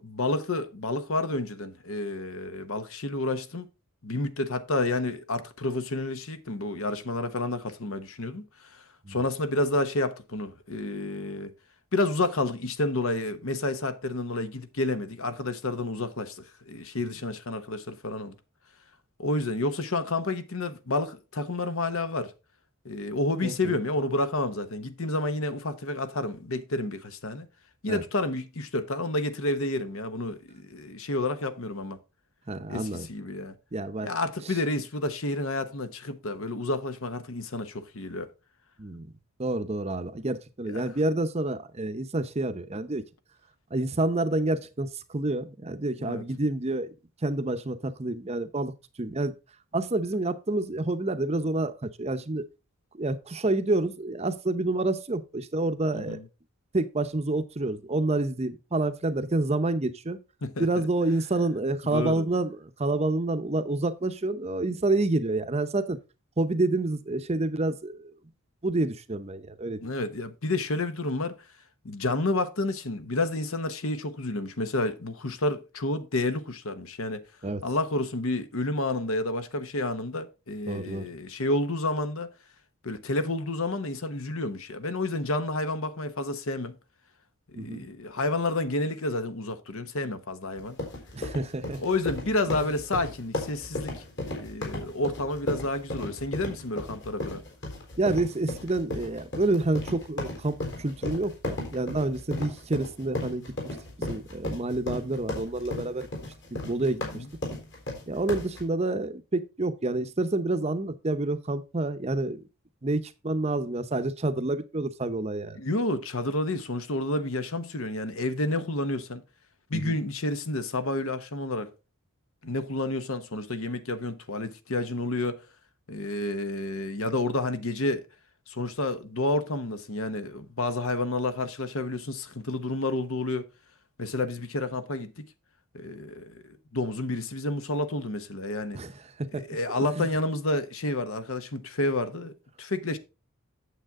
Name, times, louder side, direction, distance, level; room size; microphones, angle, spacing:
voice 1, 0.0-3.7 4.0-8.4 8.7-11.5 11.9-18.3 19.2-22.3 22.8-27.5 27.8-32.0 32.7-33.6 34.0-38.3 40.6-40.9 46.0-46.2 55.9-56.2 60.4-60.7 61.9-62.3 69.8-71.3 71.8-77.2 77.6-82.3 82.8-86.8 87.6-90.8 91.8-97.4 107.0-107.3 115.5-119.2 119.7-121.7 122.4-125.4 125.9-128.0 128.5-133.5 134.0-135.2 135.7-136.4 136.7-138.8 139.3-143.0, left 2 dB, 70° left, 1.0 m, -30 dB
voice 2, 23.4-23.7 27.9-28.0 32.5-33.1 33.7-34.1 38.8-39.1 39.4-43.0 43.7-46.9 47.2-49.3 49.7-52.4 53.0-56.2 56.7-60.2 60.6-66.0 66.4-68.1 68.6-69.8 77.4-77.6 80.7-81.1 87.6-87.9 91.1-91.8 98.0-106.1 106.5-107.2 108.1-112.4 112.8-115.6 119.7-119.9 138.7-139.4 139.8-140.1, right 2 dB, 30° right, 0.7 m, -28 dB
sound 1, 90.6-108.6, left 2 dB, 55° left, 3.7 m, -35 dB
9.0 x 7.3 x 3.6 m
head